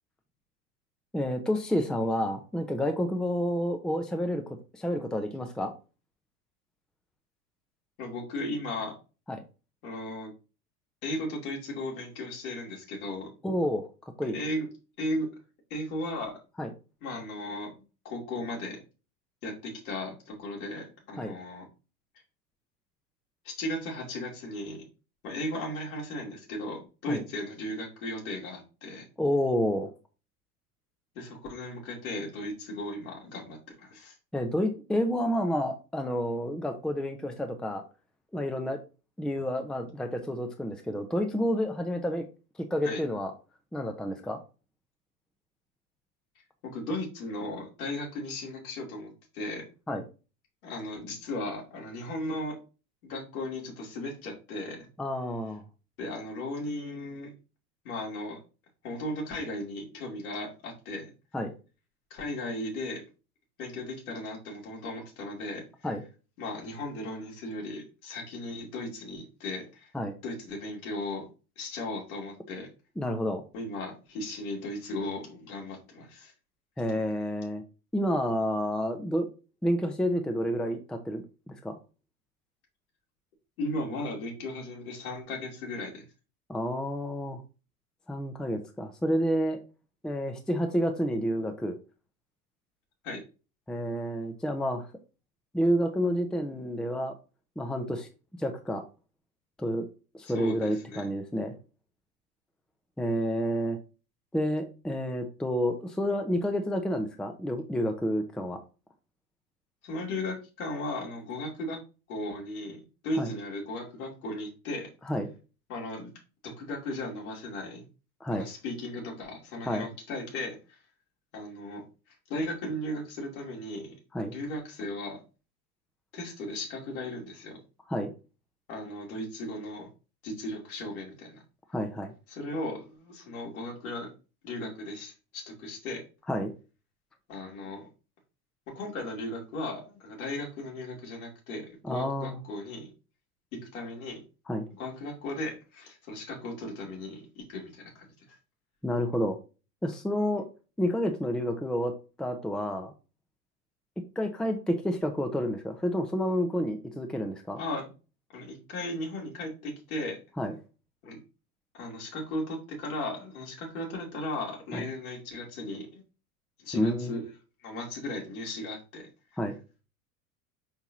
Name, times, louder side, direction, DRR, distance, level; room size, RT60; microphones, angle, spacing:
voice 1, 1.1-4.4 4.7-5.7 9.3-9.4 13.4-14.4 16.6-16.7 21.2-21.3 27.1-27.2 29.2-29.9 34.3-37.8 38.3-38.8 39.2-42.3 42.6-43.3 43.7-44.4 49.9-50.0 55.0-55.6 61.3-61.5 65.8-66.0 69.9-70.1 73.0-73.4 76.8-77.6 77.9-79.3 79.6-81.8 86.5-87.4 88.1-89.6 90.0-91.8 93.7-94.9 95.5-97.2 97.6-98.1 98.4-98.8 99.6-99.9 100.1-101.5 103.0-103.8 104.3-108.6 113.2-113.3 115.1-115.3 118.2-118.5 119.7-119.9 124.1-124.3 127.9-128.1 131.7-132.1 136.3-136.5 141.8-142.4 144.5-144.7 148.8-149.4 149.8-150.5 150.8-151.9 152.2-152.9 154.0-157.6 160.4-160.5 164.7-164.8 166.7-167.1 169.4-169.6, equal, ahead, 6 dB, 0.7 m, -29 dB
voice 2, 8.0-8.9 9.8-10.3 11.0-13.3 14.2-14.7 15.0-15.3 15.7-16.4 17.0-17.7 18.0-18.8 19.4-21.6 23.4-24.8 25.2-29.1 31.1-34.2 42.8-43.0 46.6-49.7 50.6-52.6 53.0-54.9 56.0-57.3 57.8-58.4 58.8-61.1 62.1-63.0 63.6-65.9 66.4-69.9 70.2-71.3 71.6-72.7 73.5-76.3 83.6-86.0 93.0-93.2 100.2-101.1 109.8-111.8 112.1-114.9 115.7-116.1 116.4-117.8 118.3-120.8 121.3-121.8 122.3-123.9 124.3-125.2 126.1-127.6 128.7-129.9 130.2-131.4 132.3-134.1 134.4-136.0 137.3-137.9 138.7-142.9 143.5-144.2 144.8-148.4 157.6-157.9 158.3-160.2 161.0-161.2 161.7-166.0 166.6-167.2 167.6-169.1, left 1 dB, 65° left, -1 dB, 3.0 m, -36 dB
5.8 x 5.7 x 2.9 m, 0.32 s
figure-of-eight pair, 80°, 46 cm